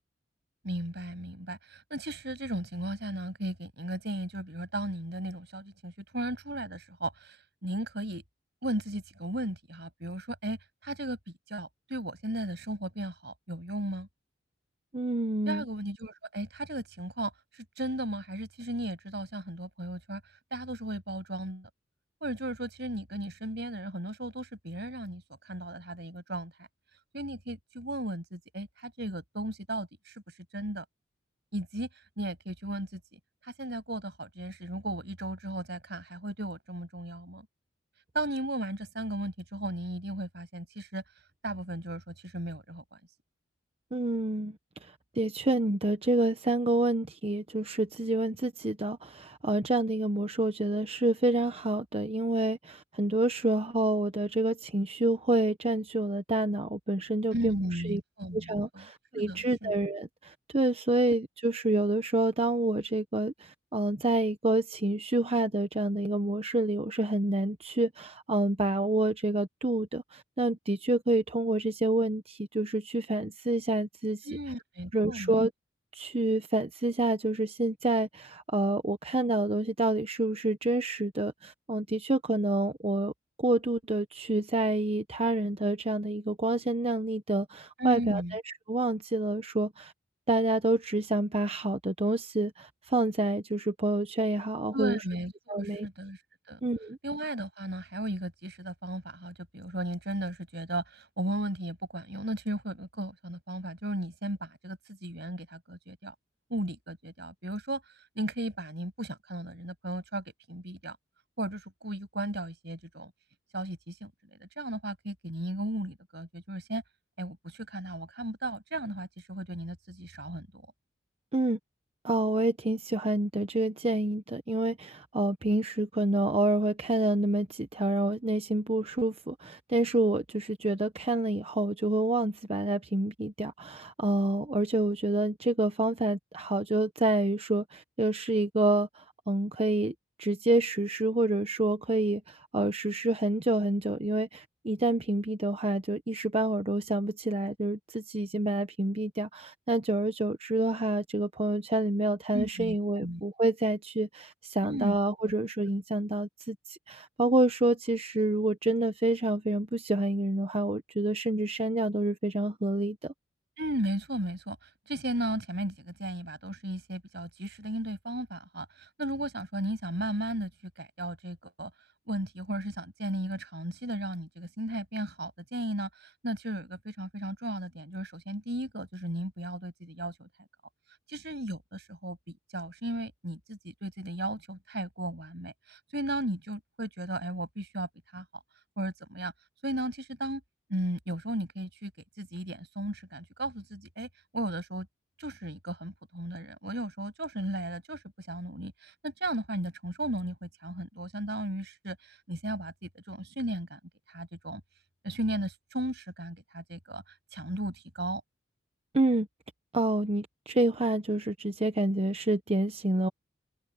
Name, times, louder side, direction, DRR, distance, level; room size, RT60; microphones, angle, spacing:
voice 1, 0.6-7.4 7.6-8.2 8.6-10.6 10.8-11.2 11.5-14.1 15.5-20.2 20.5-21.7 22.2-26.7 27.1-30.1 30.5-30.8 31.5-31.9 32.2-37.5 38.1-41.0 41.4-42.8 57.3-58.9 59.1-59.7 74.2-75.5 87.8-88.4 94.7-96.2 96.5-96.6 97.0-106.1 106.5-107.8 108.2-111.0 111.4-113.1 113.5-114.1 114.4-116.8 117.2-120.6 152.3-153.2 154.6-155.3 163.6-164.6 164.9-171.7 172.1-180.3 181.1-182.2 182.5-188.3 188.8-189.3 189.6-190.4 190.7-191.9 192.2-194.9 195.2-203.8 204.1-204.6 205.0-207.0 207.3-208.2, right 1 dB, 60° right, 7.8 m, -35 dB
voice 2, 14.9-15.7 43.9-58.0 58.3-74.3 74.9-75.5 75.9-83.1 83.4-89.9 90.3-95.0 95.5-95.9 96.6-97.0 121.3-121.6 122.0-163.1 208.9-209.3 209.7-213.1, right 2 dB, 30° right, 1.0 m, -28 dB
open air
head